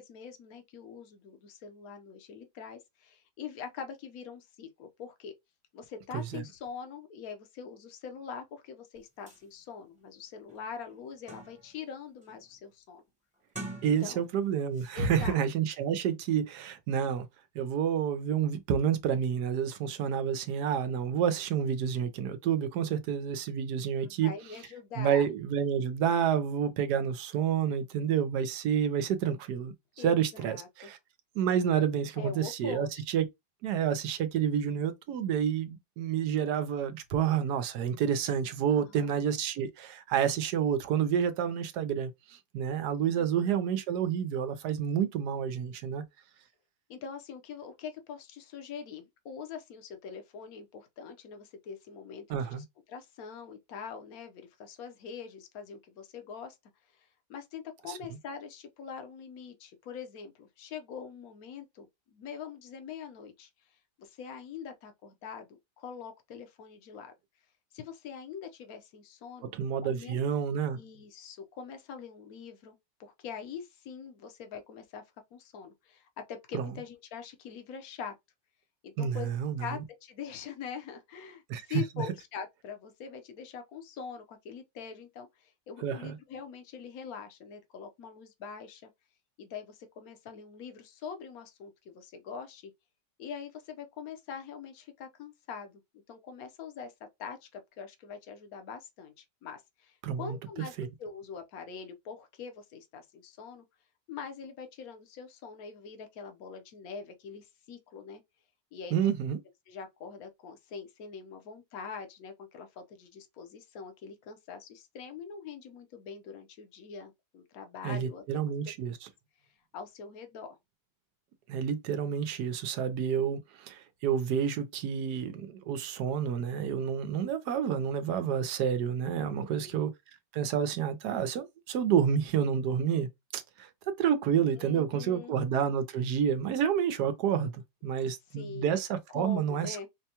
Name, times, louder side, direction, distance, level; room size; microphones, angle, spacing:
voice 1, 0.0-5.3 5.7-13.0 13.8-14.3 14.9-15.4 20.0-20.2 24.0-25.3 30.0-30.9 32.2-33.0 38.7-39.2 43.2-43.6 45.9-46.1 46.9-56.6 57.0-63.5 64.0-67.1 67.7-69.5 69.8-70.2 70.7-75.0 75.3-78.1 78.8-79.3 79.6-88.9 89.4-92.7 93.2-95.8 96.1-96.9 97.2-100.7 101.0-103.6 104.1-108.2 108.7-109.1 109.7-118.2 119.7-120.6 129.1-129.7 134.6-135.4 138.3-138.8 139.1-139.9, left 6 dB, 65° left, 1.2 m, -44 dB
voice 2, 6.1-6.5 13.8-17.3 17.5-24.3 25.0-31.0 31.3-33.2 33.6-46.0 52.3-52.6 57.9-58.0 69.5-70.8 76.5-76.7 79.0-79.8 81.5-81.8 85.8-86.2 100.0-100.4 100.8-100.9 108.9-109.4 117.8-119.1 121.5-129.9 130.3-133.7 134.0-139.9, right 8 dB, 80° right, 1.2 m, -29 dB
sound 1, 9.0-9.1 9.3-9.4 10.0-10.1 10.5-11.8 12.2-12.6 13.4-14.4 14.7-15.0, right 2 dB, 5° right, 0.8 m, -45 dB
5.1 x 2.2 x 2.8 m
omnidirectional pair, 1.7 m